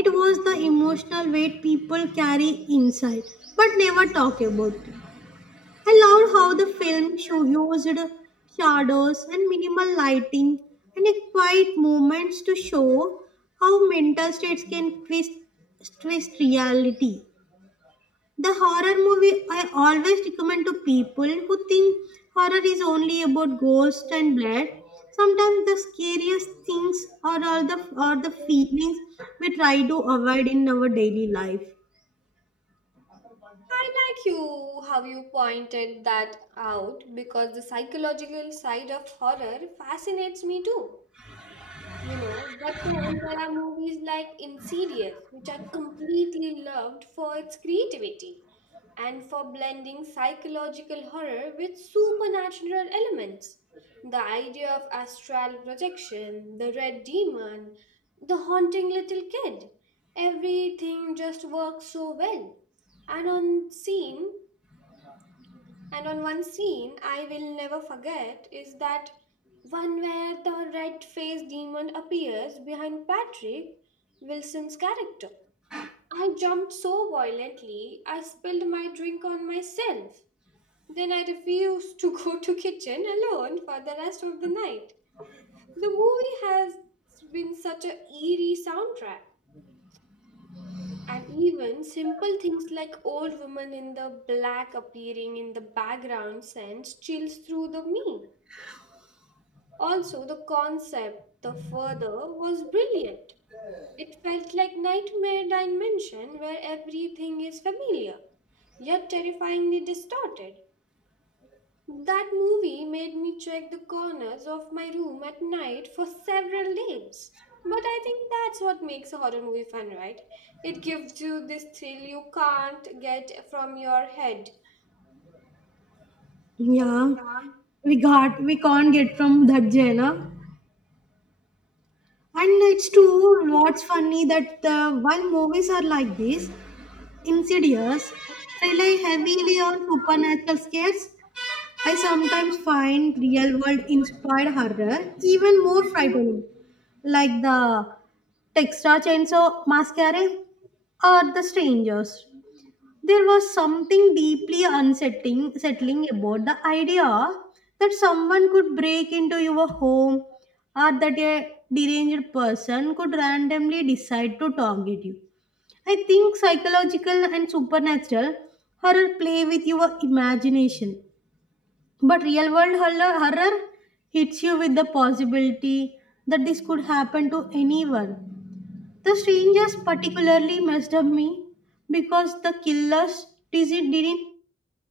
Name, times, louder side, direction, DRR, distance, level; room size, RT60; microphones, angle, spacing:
voice 1, 0.0-5.4 5.9-8.1 8.6-10.6 11.0-13.1 13.6-15.3 16.0-17.2 18.4-21.9 22.4-31.6 41.3-42.5 42.8-43.2 65.0-65.1 65.8-65.9 75.7-75.9 90.5-91.2 92.0-92.1 98.6-98.8 101.5-101.8 103.5-103.9 126.6-127.2 127.8-130.6 132.3-140.9 141.4-146.4 147.0-147.9 148.6-150.3 151.0-152.2 153.0-157.4 157.8-160.2 160.8-161.4 161.7-165.1 165.9-168.3 168.8-170.9 172.0-173.6 174.1-175.9 176.3-181.4 181.9-183.2 183.5-184.2, equal, 5° right, 0 dB, 2.4 m, -21 dB
voice 2, 33.7-36.3 36.6-41.0 42.0-48.4 49.0-53.5 54.0-57.8 58.2-59.7 60.2-62.5 63.1-64.4 65.9-69.1 69.6-73.7 74.2-75.3 76.1-80.1 80.9-84.8 85.8-86.8 87.2-89.2 91.1-98.3 99.8-101.1 101.4-103.2 104.0-108.2 108.8-110.6 111.9-117.3 117.6-124.5 127.1-127.6 132.9-133.1 133.5-133.6 139.2-139.6 139.9-140.1 143.2-143.3 144.0-144.1 145.7-146.2, right 2 dB, 40° right, 5 dB, 2.1 m, -29 dB
30.0 x 12.5 x 3.7 m, 0.41 s
head